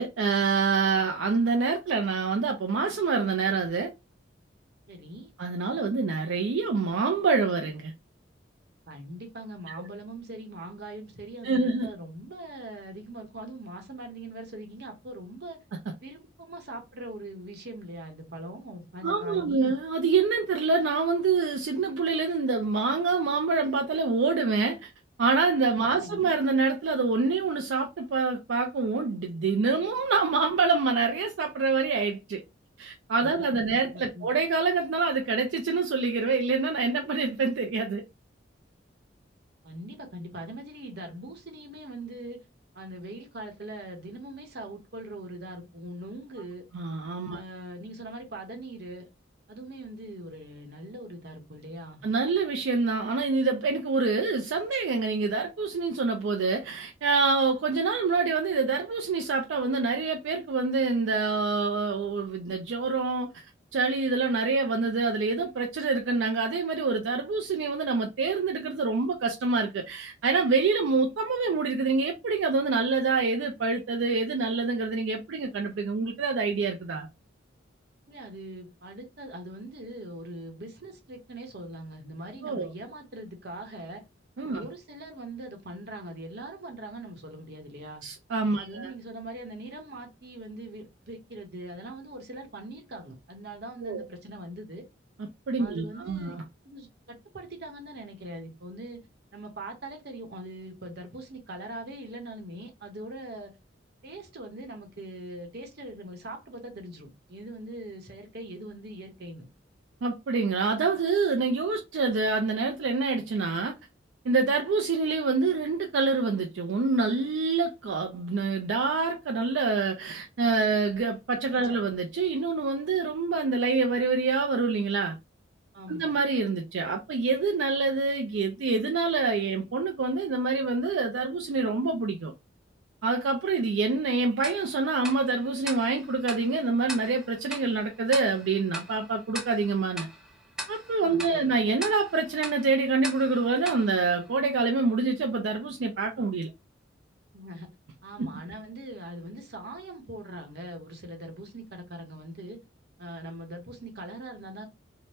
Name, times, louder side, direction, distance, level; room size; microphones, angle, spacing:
voice 1, 0.0-3.9 5.4-7.9 11.4-11.9 19.0-24.9 25.2-32.4 32.8-38.0 46.7-47.4 52.0-63.3 63.7-77.1 82.4-82.7 84.4-84.7 88.0-88.9 93.8-94.1 95.2-96.4 110.0-113.7 114.2-125.1 125.9-132.3 133.0-140.1 140.7-146.5 148.2-148.3, right 4 dB, 80° right, 0.4 m, -26 dB
voice 2, 4.9-5.3 8.9-15.6 16.0-19.7 26.0-26.4 33.2-34.3 39.6-42.4 42.7-46.6 47.3-49.1 49.5-52.0 78.1-84.0 84.5-88.0 88.5-94.8 95.6-96.3 96.6-99.0 99.3-103.5 104.0-109.5 121.7-121.8 125.7-126.1 141.0-141.5 147.3-147.7 148.0-152.6 153.0-154.6, right 1 dB, 60° right, 0.9 m, -41 dB
Tick-tock, 134.4-144.9, right 1 dB, 5° right, 0.4 m, -42 dB
2.7 x 2.0 x 3.2 m
head